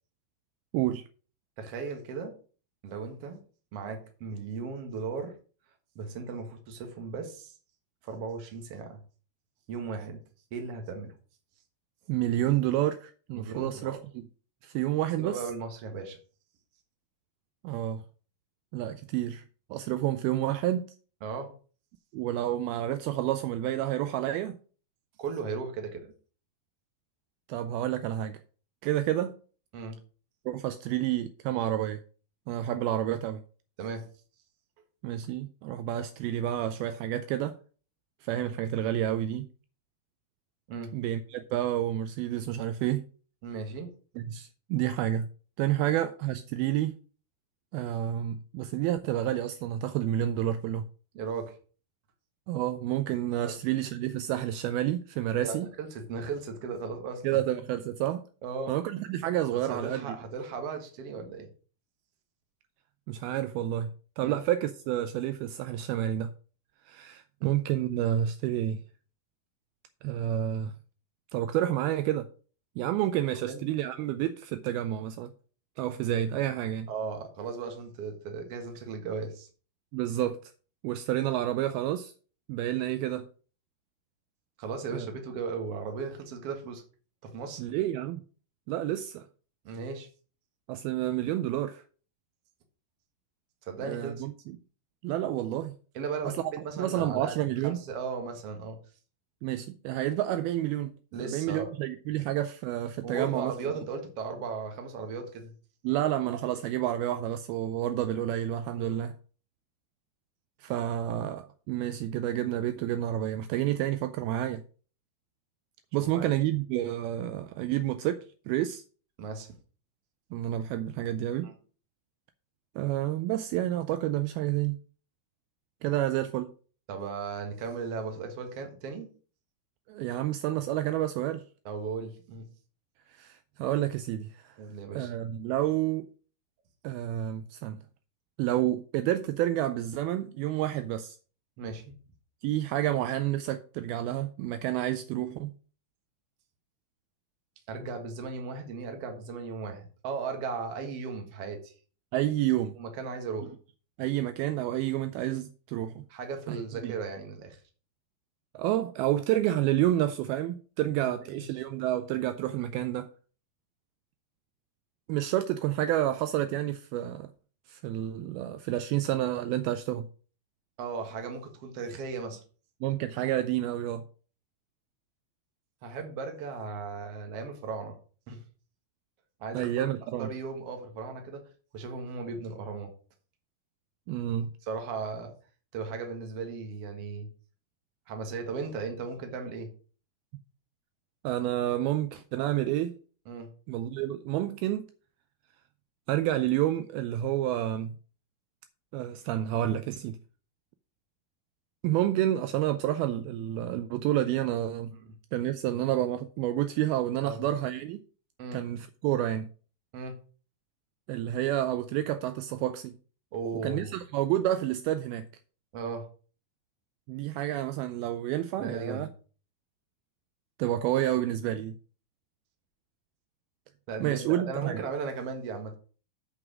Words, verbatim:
قول. تخيل كده، لو انت معاك مليون دولار، بس انت المفروض تصرفهم بس في اربعة وعشرين ساعة، يوم واحد، ايه اللي هتعمله؟ مليون دولار المفروض مليون دولار اصرفهم في يوم واحد احسبها بقى بس؟ بالمصري يا باشا. اه. لا كتير اصرفهم في يوم واحد. اه، ولو ما عرفتش اخلصهم الباقي ده هيروح عليا. كله هيروح كده كده. طب هقول لك على حاجه. كده كده امم اروح اشتري لي كام عربيه. انا بحب العربيات اوي. تمام. ماشي، اروح بقى اشتري لي بقى شويه حاجات كده. فاهم الحاجات الغاليه اوي دي. امم بي امات بقى ومرسيدس مش عارف ايه. ماشي. ماشي، دي حاجه. تاني حاجه هشتري لي. آم، بس دي هتبقى غاليه اصلا، هتاخد المليون دولار كلهم. يا راجل. اه، ممكن طب اشتري لي شاليه في الساحل الشمالي في لا، مراسي. خلصت ما خلصت كده خلاص كده اصلا. هتبقى خلصت صح؟ انا اه. ممكن اشتري حاجه بس صغيره على هتلحق قدي. هتلحق بقى تشتري ولا ايه؟ مش عارف والله. طب لا، امم فاكس شاليه في الساحل الشمالي ده. ممكن اشتري ايه؟ آه... طب اقترح معايا كده. يا عم ممكن ماشي اشتري لي يا عم بيت في التجمع مثلا. او في زايد اي حاجه يعني. اه، خلاص بقى عشان ت- تجهز نفسك للجواز. بالظبط. واشترينا العربيه خلاص، باقي لنا ايه كده؟ خلاص يا باشا، آه... بيت وجا- وعربية، خلصت كده فلوسك. انت في مصر. ليه يا عم؟ لا لسه. ماشي. اصل مليون دولار. صدقني آه... خلصت. ممكن. لا لا والله. الا بقى لو اصل هتجيب بيت هحط مثلا مثلا ب عشرة على مليون. خمسة، اه مثلا، اه. ماشي، هيتبقى اربعين مليون. اربعين لسه، مليون مش اه. هيجيبوا لي حاجه في في التجمع وبرضه عربيات، انت مثلا. قلت بتاع اربع خمس عربيات كده. لا لا، ما انا خلاص هجيب عربيه واحده بس وارضى بالقليل والحمد لله. ف ماشي كده، جبنا بيت وجبنا عربيه، محتاجين ايه تاني؟ فكر معايا. بص، شوف ممكن معايا. اجيب آه، اجيب موتوسيكل ريس. مثلا. ان انا بحب الحاجات دي قوي. أه بس يعني اعتقد ده مش حاجه تاني. كده زي الفل. طب آه، نكمل اللعبة، اسألك سؤال كان تاني. يا عم استنى اسالك انا بقى سؤال. او قول. مم. هقول لك يا سيدي. قول يا باشا. أه لو أه استنى. لو قدرت ترجع بالزمن يوم واحد بس، ماشي. في حاجة معينة نفسك ترجع لها، مكان عايز تروحه؟ ارجع بالزمن يوم واحد؟ اني ارجع بالزمن يوم واحد، اه ارجع اي يوم في حياتي أي يوم. ومكان عايز اروحه. أي مكان أو أي يوم أنت عايز تروحه. حاجة في هيكون الذاكرة إيه؟ يعني من الاخر. أه، أو ترجع لليوم نفسه، فاهم؟ ترجع تعيش ماشي. اليوم ده أو ترجع تروح المكان ده. مش شرط تكون حاجة حصلت يعني في في ال في العشرين سنة اللي أنت عشتهم. اه، حاجة ممكن تكون تاريخية مثلا. ممكن حاجة قديمة أوي أه. هحب ارجع لايام الفراعنة. عايز اختار أيام اختار الحرام. يوم اه في الفراعنة كده، واشوفهم هم بيبنوا الاهرامات. أمم. صراحة تبقى حاجة بالنسبة لي يعني حماسية. طب انت انت ممكن تعمل ايه؟ أنا ممكن أعمل إيه؟ مم. والله ممكن أرجع لليوم اللي هو آه، استنى هقول لك يا سيدي. ممكن عشان انا بصراحة ال- ال- البطولة دي انا مم. كان نفسي ان انا ابقى موجود فيها او ان انا اه. احضرها يعني. مم. كان في الكورة يعني. مم. اللي هي ابو تريكة بتاعت الصفاقسي. وكان نفسي اوه. ابقى موجود بقى في الاستاد هناك. اه. دي حاجة مثلا لو ينفع لا، دي جامدة. يا تبقى قوية قوي بالنسبة لي دي. لا، دي ماشي، قول جامدة، انت انا ممكن حاجة. اعملها انا كمان دي عامة.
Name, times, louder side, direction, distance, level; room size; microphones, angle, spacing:
voice 1, 0.7-1.0 12.1-14.0 14.6-15.4 17.6-18.0 18.7-19.4 19.7-20.9 22.1-24.6 27.5-28.4 28.8-29.4 30.5-32.0 32.5-33.4 35.0-37.6 38.2-39.5 40.9-43.0 44.2-45.3 45.6-47.0 47.7-50.9 52.5-55.7 57.2-58.2 58.7-60.1 63.1-66.3 66.9-68.8 70.0-70.7 71.3-72.3 72.8-75.3 75.8-76.9 79.9-80.4 80.8-82.1 82.5-83.3 84.9-85.1 87.6-88.2 88.7-89.3 90.7-91.8 93.8-94.6 95.0-95.7 96.3-96.4 96.8-97.8 99.4-103.5 105.8-109.2 110.6-114.6 115.9-118.8 120.3-121.5 122.8-124.8 125.8-126.5 129.9-131.4 133.1-134.6 134.9-136.1 136.8-137.8 138.4-141.2 142.4-145.5 152.1-152.7 154.0-156.1 156.5-156.9 158.6-163.1 165.1-167.3 167.7-170.1 172.8-174.0 179.5-180.3 184.1-184.5 191.2-192.9 193.7-194.8 196.1-198.0 198.9-200.2 201.8-204.9 205.3-208.0 208.5-209.5 211.1-213.0 213.5-215.3 217.1-219.1 220.6-221.8 224.0-224.8, right 13 dB, 80° right, 2.3 m, -29 dB
voice 2, 1.6-2.3 2.8-3.4 3.7-5.3 6.0-7.6 8.0-9.0 9.7-10.2 10.5-11.1 13.3-14.0 15.2-16.2 21.2-21.5 25.2-26.1 29.7-30.0 33.8-34.1 40.7-40.9 43.4-43.9 45.8-45.9 51.1-51.5 53.4-53.6 55.4-57.4 58.4-58.7 59.7-61.5 64.2-64.4 73.4-73.6 76.9-79.5 84.6-86.8 87.2-87.7 89.6-90.1 93.6-94.1 95.9-98.8 101.1-101.7 103.0-105.5 108.8-109.0 116.0-116.3 119.2-119.6 121.4-121.5 126.9-129.1 131.7-132.5 134.6-135.1 141.6-141.9 147.7-151.7 152.8-153.5 156.1-157.6 161.0-161.4 170.8-172.4 175.8-178.0 178.3-178.4 179.4-179.9 180.2-181.4 181.7-182.9 184.6-185.3 185.7-187.3 188.1-189.7 193.3-193.5 204.9-205.1 207.2-207.4 208.4-208.6 209.9-210.2 213.3-214.0 215.7-216.1 218.6-219.1 223.9-225.7, right 5 dB, 50° right, 1.9 m, -36 dB
8.6 x 5.0 x 6.0 m
omnidirectional pair, 4.6 m